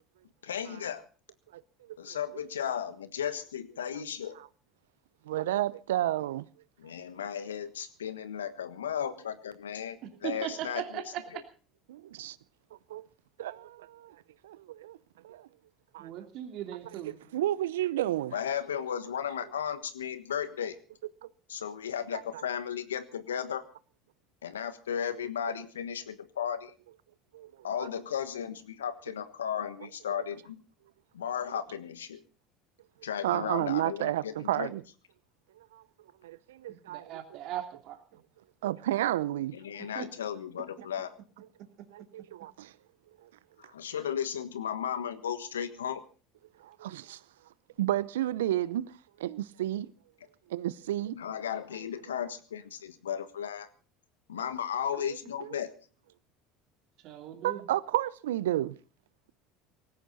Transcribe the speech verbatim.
Panga. What's up with y'all? Majestic, Taisha. What up, though? Man, my head spinning like a motherfucker, man. Last night. What you get into? What was you doing? What happened was one of my aunts made birthday. So we had like a family get together. And after everybody finished with the party, all the cousins, we hopped in a car and we started bar hopping and shit. Driving uh-uh, around. Not the after party. Drinks. The after after party. Apparently. And I tell you, butterfly. I should have listened to my mama and go straight home. But you didn't. And see, and see. Now I gotta pay the consequences, butterfly. Mama always know best. Of course we do.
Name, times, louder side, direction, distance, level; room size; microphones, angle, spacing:
voice 1, 0.4-1.0 2.0-4.4 6.8-10.0 10.2-11.0 18.3-20.8 21.5-23.6 24.4-26.7 27.6-30.6 31.1-32.2 33.0-34.7 39.5-41.1 43.7-46.0 51.1-53.7 54.3-55.7, left 8 dB, 85° left, 1.4 m, -35 dB
voice 2, 5.3-6.5 11.9-12.4 12.9-13.1 13.4-15.0 15.2-15.5 15.9-16.1 17.3-18.4 21.2-21.3 22.1-22.4 25.1-25.3 27.3-27.5 27.8-27.9 33.2-34.8 35.6-35.8 36.2-37.0 38.6-39.6 41.9-42.7 43.2-43.3 46.6-47.2 47.8-49.9 50.5-51.2 55.0-55.6 57.4-58.8, right 13 dB, 80° right, 0.7 m, -32 dB
voice 3, 10.2-11.4 16.0-17.1 33.2-33.7 36.7-38.2 39.9-40.1 57.0-57.7, right 11 dB, 55° right, 2.9 m, -39 dB
19.0 x 16.5 x 4.2 m
hypercardioid pair, 75°, 0 cm